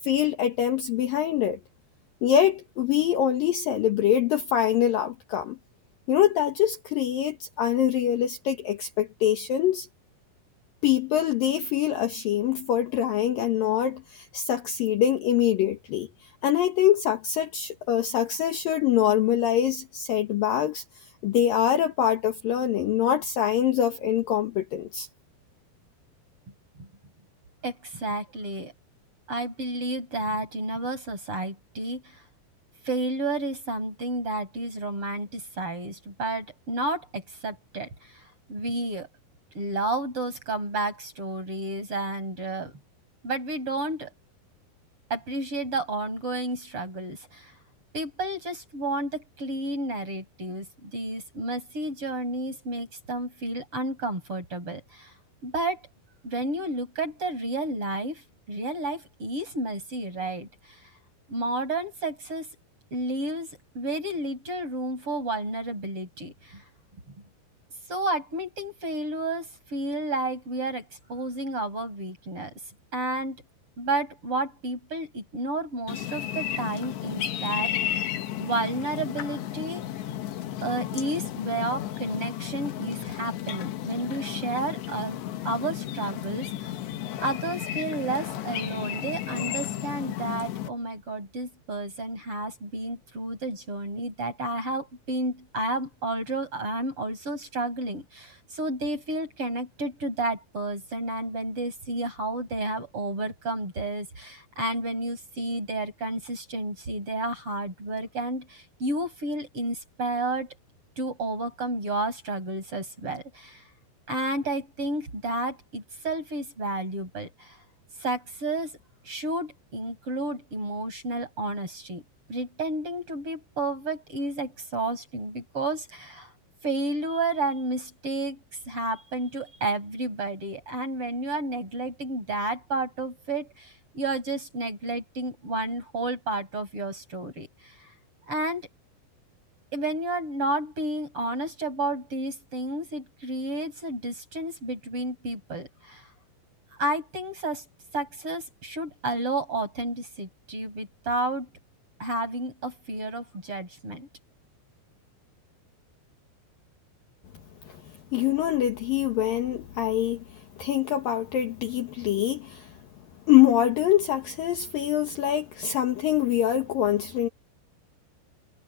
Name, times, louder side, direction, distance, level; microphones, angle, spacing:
voice 1, 0.0-1.6 2.2-5.6 6.1-9.9 10.8-16.1 16.4-20.8 21.2-25.1 157.7-157.8 158.1-160.2 160.6-162.7 163.3-167.3, left 11 dB, 65° left, 2.8 m, -24 dB
voice 2, 27.6-28.7 29.3-32.2 32.8-38.2 38.5-39.1 39.5-42.7 43.2-44.1 45.1-47.5 47.9-55.1 55.4-55.8 56.2-58.2 58.5-60.9 61.3-62.5 62.9-63.5 63.7-66.6 67.9-72.5 72.9-73.4 73.8-78.1 78.4-79.8 80.6-85.2 85.4-86.8 87.2-110.6 111.0-113.6 114.1-117.6 118.0-118.8 119.0-122.0 122.3-126.3 126.6-137.9 138.3-138.7 139.7-146.1 146.8-147.6 147.9-151.5 152.0-154.1, right 2 dB, 30° right, 6.7 m, -31 dB
sound 1, 75.9-90.7, left 11 dB, 80° left, 3.9 m, -33 dB
omnidirectional pair, 4.9 m